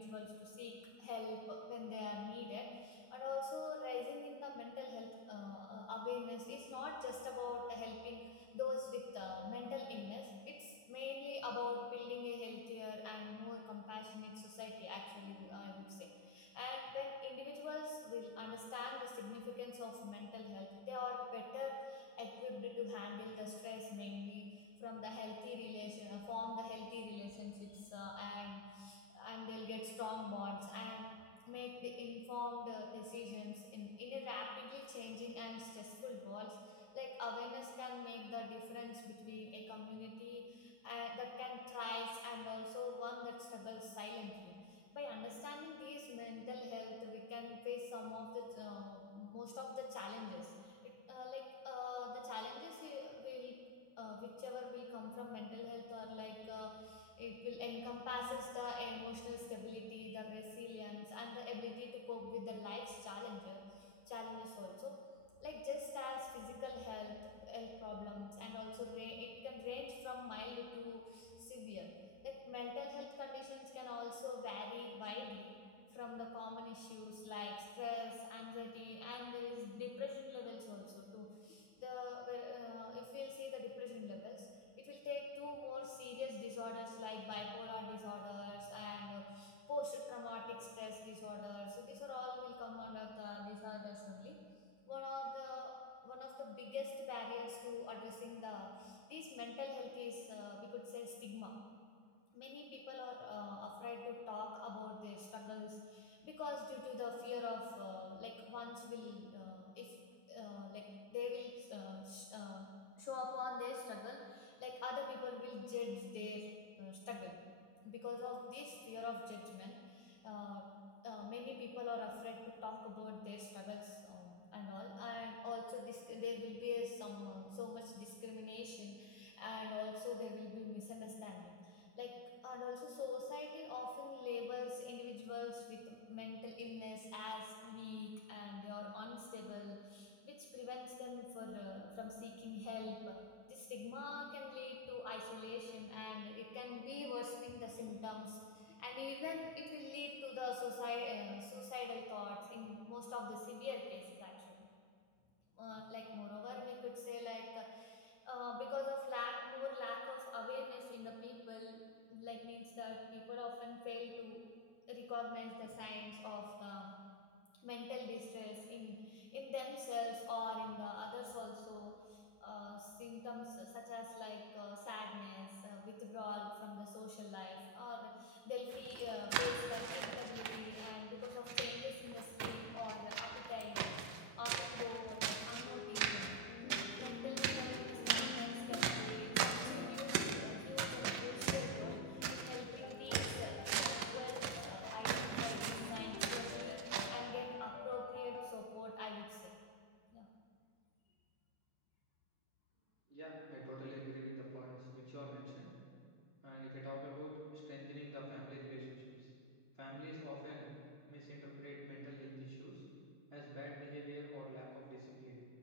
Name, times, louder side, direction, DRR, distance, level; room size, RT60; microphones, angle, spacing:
voice 1, 0.0-31.1 31.5-50.8 51.1-53.6 54.0-65.0 65.4-67.2 67.4-71.9 72.2-75.5 75.9-84.5 84.8-94.4 94.9-95.7 96.0-101.5 102.3-110.0 110.3-110.9 111.1-112.7 113.0-116.5 116.8-117.4 117.8-120.7 121.0-132.1 132.4-143.2 143.5-154.7 155.6-161.8 162.1-164.4 164.9-167.0 167.6-186.5 187.0-199.5 200.1-200.3, left 4 dB, 75° left, 1 dB, 1.8 m, -46 dB
sound 1, 178.7-180.9 181.2-181.7 182.1-184.2 184.5-185.6 186.0-186.4 186.7-189.7 190.0-190.4 190.8-192.6 192.9-197.1, right 7 dB, 85° right, 2.3 m, -39 dB
sound 2, 185.6-198.5, left 8 dB, 90° left, 2.3 m, -49 dB
voice 2, 203.1-205.7 206.4-209.3 209.7-210.7 211.1-212.8 213.3-215.4, equal, 30° right, -7 dB, 1.2 m, -49 dB
11.0 x 9.0 x 5.7 m, 2.1 s
omnidirectional pair, 3.9 m